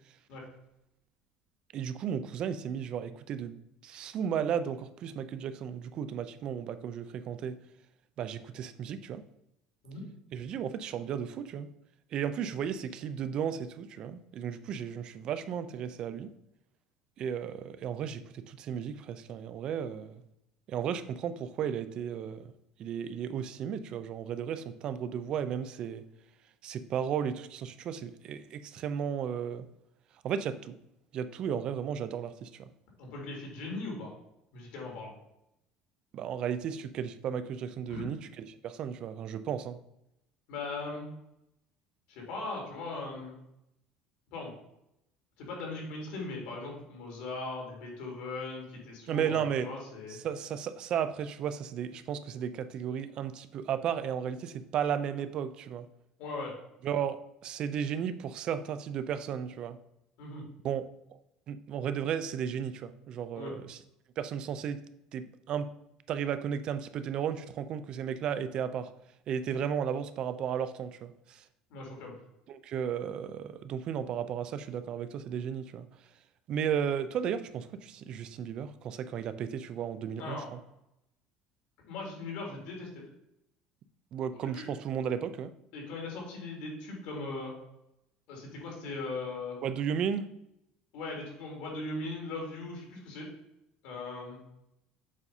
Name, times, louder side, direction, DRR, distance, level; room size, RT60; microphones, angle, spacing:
voice 1, 1.7-7.6 8.2-9.2 10.3-11.7 12.1-16.3 17.2-20.2 20.7-22.5 22.8-26.0 26.6-29.6 30.2-30.7 31.1-32.7 36.1-39.8 49.1-49.7 50.2-55.9 56.8-59.8 60.6-60.9 61.5-63.8 64.2-64.8 65.1-65.7 66.1-68.9 69.3-71.4 72.5-75.9 76.5-80.4 84.1-85.5 89.6-90.3, right 8 dB, 45° right, 12 dB, 0.4 m, -34 dB
voice 2, 33.0-34.1 34.5-35.1 37.9-38.1 40.5-41.1 42.1-43.3 44.3-44.5 45.4-50.2 56.2-56.5 60.2-60.4 63.3-63.5 71.7-72.1 80.2-80.5 81.9-83.0 84.5-84.6 85.7-87.5 88.3-89.6 90.9-93.3 93.8-94.4, left 3 dB, 70° left, -1 dB, 2.5 m, -39 dB
7.2 x 2.7 x 5.4 m, 0.82 s
cardioid pair, 145°, 2 cm